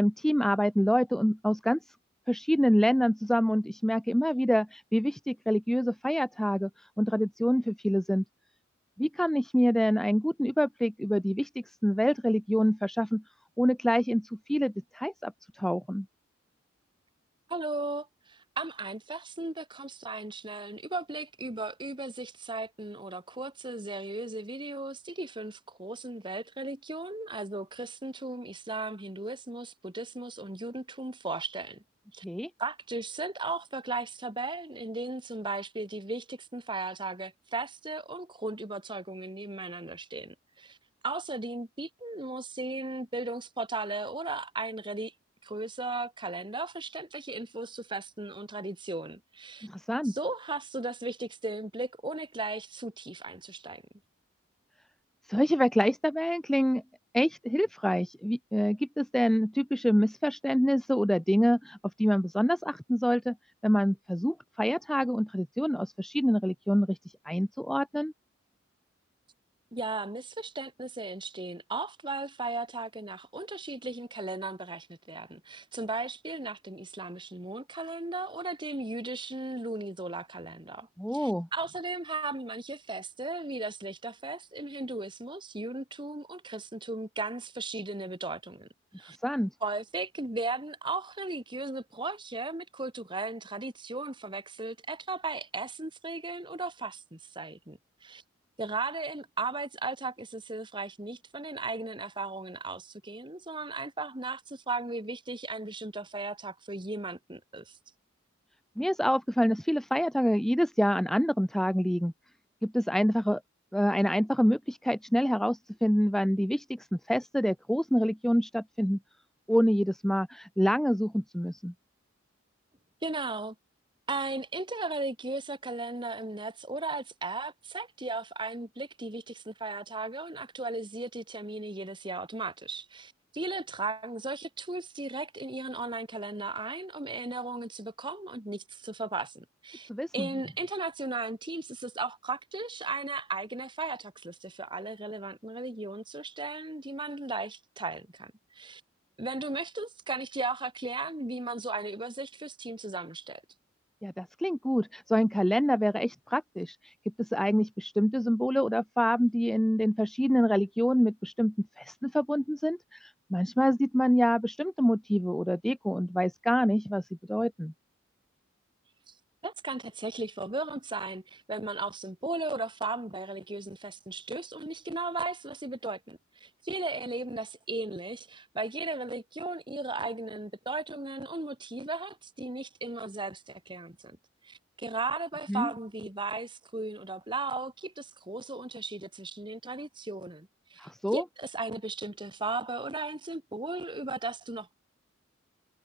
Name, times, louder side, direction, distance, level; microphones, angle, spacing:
voice 1, 0.0-1.8 2.3-6.7 7.0-8.2 9.0-11.5 11.8-13.2 13.6-16.1 32.2-32.5 49.6-50.2 55.3-56.8 57.1-63.4 63.6-67.0 67.2-68.1 81.0-81.5 89.2-89.5 108.8-112.1 112.6-113.4 113.7-119.0 119.5-121.7 139.9-140.3 154.0-156.9 157.2-167.0 167.3-167.7 185.5-185.7 190.8-191.2, equal, ahead, 0.8 m, -26 dB
voice 2, 17.5-31.8 32.1-32.2 32.6-40.8 41.0-45.1 45.4-49.7 50.0-53.8 69.7-88.7 89.0-89.2 89.6-98.2 98.6-107.8 123.0-123.6 124.1-148.8 149.2-153.4 169.4-184.2 184.4-194.7, right 3 dB, 25° right, 1.9 m, -36 dB
head